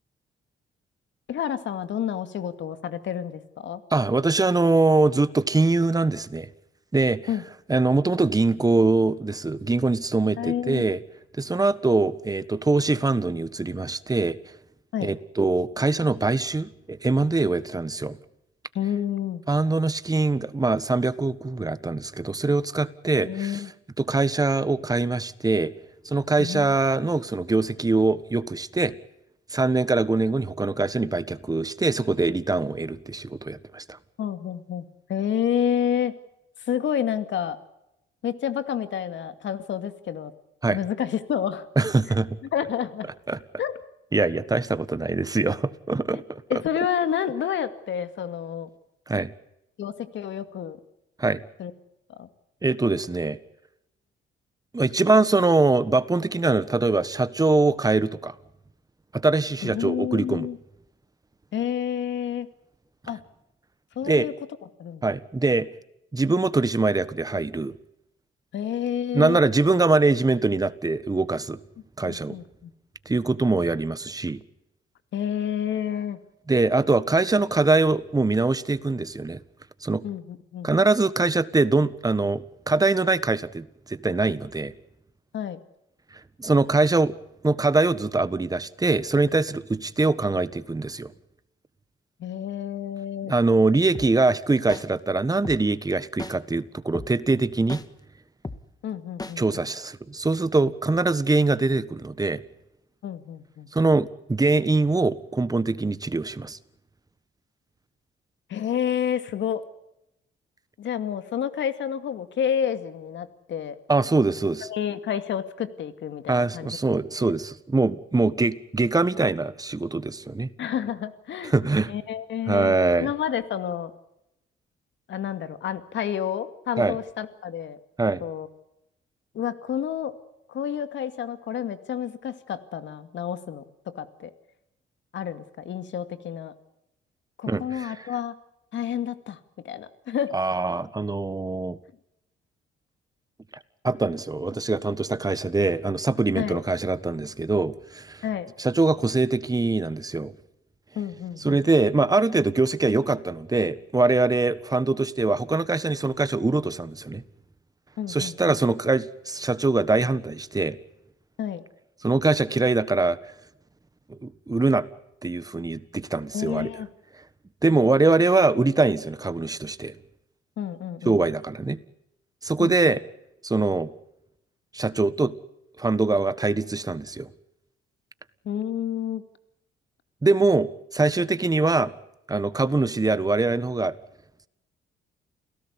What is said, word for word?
井原さんはどんなお仕事をされてるんですか？あ、私はあの、ずっと金融なんですね。で、うん。あの、もともと銀行です。銀行に勤めてえて、で、その後、えっと、投資ファンドに移りまして、えはい。っと、会社の買収、エムアンドエー をやってたんですよ。うーん。ファンドの資金が、まあ、さんびゃくおくぐらいあったんですけど、それを使っえて、ー、えっと、会社を買いまして、その会うん。社のその業績を良くして、さんねんからごねんごに他の会社に売却して、そこでリターンを得るっていう仕事をやってました。ほうほうほう。えー、すごいなんか、めっちゃバカみたいな感想ですけど、はい。難しそう。いやいや、大したことないですよ。え、それはなん、どうやって、その、はい。業績をよくはい。するんですか？えっとですね、まあ、一番その抜本的なのは、例えば社長を変えるとか、新しいう社長を送り込む。ーん。えー、あ、そういうこで、とがあるんだ。はい。で、自分も取締役で入る。なんならえ自分がマネージメントになって動かす会社を。っー、ていうこともやりますし、えー、で、あとは会社の課題をもう見直していくんですよね。その、うんうんうん。必ず会社ってどん、あの、課題のない会社って絶対ないので、はい。その会社をの課題をずっと炙り出して、それに対する打ち手を考えていくんですよ。えー、あの、利益が低い会社だったら、なんで利益が低いかっていうところを徹底的にうんうんうん。調査する。そうすると必ず原因が出てくるので、うんうんうん。その原因を根本的に治療します。えー、すご。じゃあもうその会社のほぼ経営陣になって、あ、そうです、そうです。いい会社を作っていくみたいなあ、そ感じ。そう、そうです。もう、もう外、外科みたいな仕事ですよね。えー、はい。今までその、あ、なんだろう、あ、対応、担はい。当した中で、はい。こう、うわ、この、こういう会社のこれめっちゃ難しかったな、直すのとかってあるんですか？印象的な。こうん。このあれは大変だった、みたいな。ああ、あのーあったんですよ。私が担当した会社で、あの、サプリメントのはい。会社だったんですけど、はい。社長が個性的なんですよ。うんうんうん。それで、まあ、ある程度業績は良かったので、我々ファンドとしては他の会社にその会社を売ろうとしたんですよね。うんうそしたらんその会社長が大反対して、うん。はい。その会社嫌いだから売るなっていうふうに言ってきたんですよ、あれ。ええ、でも我々は売りたいんですよね、株主として。うんうんう商売ん。だからね。そこうん。で、その社長とファンド側が対立したんですよ。うーん。でも、最終的には、あの株主である我々の方が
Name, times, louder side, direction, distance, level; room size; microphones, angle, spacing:
voice 1, 1.3-3.8 7.3-7.4 10.4-10.9 14.9-15.1 18.7-19.4 23.2-23.7 26.4-26.7 34.2-36.1 36.6-37.6 38.2-40.3 40.7-41.7 42.5-43.1 43.6-43.8 46.5-48.7 49.8-50.8 51.6-51.7 52.1-52.3 59.6-60.6 61.5-62.5 63.1-63.2 64.0-64.3 64.8-65.0 68.5-69.4 72.1-72.7 75.1-76.2 80.0-80.7 85.3-85.6 92.2-93.3 98.8-99.7 103.0-103.7 108.5-109.6 110.8-113.8 114.6-116.8 117.2-117.3 120.6-121.5 121.9-123.9 125.1-127.8 128.2-128.5 129.3-130.1 130.5-134.3 135.1-136.5 137.4-138.3 138.7-139.4 139.6-140.4 146.3-146.6 148.2-148.5 151.0-151.6 158.0-158.6 161.4-161.6 166.3-166.9 170.6-171.2 172.6-173.0 178.4-179.2, left 9 dB, 70° left, 2.4 m, -29 dB
voice 2, 3.9-6.5 6.9-7.2 7.7-11.0 11.4-14.4 15.0-18.2 19.5-23.6 24.0-25.7 26.0-28.9 29.5-34.0 40.6-40.8 41.8-42.3 43.3-43.4 44.1-46.6 49.1-49.3 51.2-51.4 52.6-53.4 54.7-58.3 59.1-60.5 64.1-64.3 65.0-65.7 66.1-67.7 69.1-71.6 72.0-72.4 73.0-74.4 76.5-79.4 79.8-80.0 80.6-84.7 86.4-87.1 87.4-91.1 93.3-97.8 99.4-102.4 103.7-106.6 113.9-114.7 116.3-120.5 121.5-121.9 122.5-123.1 126.8-127.0 128.0-128.2 137.5-137.9 140.3-141.8 143.8-148.2 148.6-150.3 151.4-157.2 158.1-160.8 162.0-163.2 164.1-164.8 165.2-166.7 167.6-169.9 171.0-171.8 172.4-173.0 173.4-173.9 174.7-175.3 175.8-177.3 180.2-181.9 182.3-183.9, right 3 dB, 20° right, 1.5 m, -23 dB
sound 1, 93.9-94.1 94.7-94.8 95.4-95.6 96.2-96.3 96.9-97.1 97.7-97.8 98.4-98.6 99.2-99.3, left 2 dB, 20° left, 1.8 m, -34 dB
28.5 x 18.0 x 8.4 m
cardioid pair, 90°, 20 cm